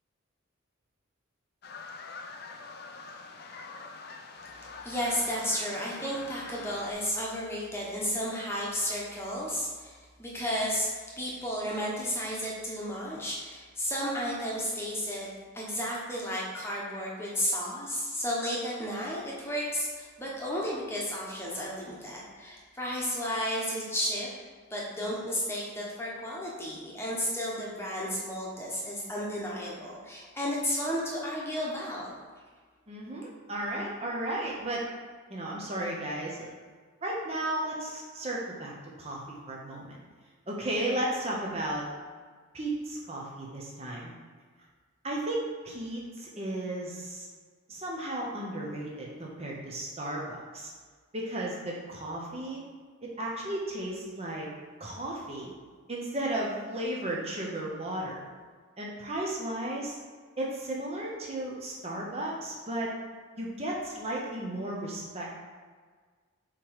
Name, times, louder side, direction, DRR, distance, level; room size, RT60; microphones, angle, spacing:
sound 1, 1.6-6.9, left 4 dB, 45° left, 0.5 m, -44 dB
voice 1, 4.8-15.3 15.5-24.3 24.7-32.1, equal, 10° left, -5 dB, 1.0 m, -33 dB
voice 2, 32.9-34.8 35.3-36.5 37.0-38.7 39.0-39.2 39.5-40.0 40.5-41.9 42.5-44.1 45.0-47.3 47.7-50.7 51.1-52.6 53.0-54.5 54.8-55.5 55.9-58.2 58.8-60.0 60.4-62.9 63.4-65.3, right 1 dB, 30° right, -3 dB, 0.8 m, -34 dB
7.5 x 3.1 x 4.8 m, 1.5 s
head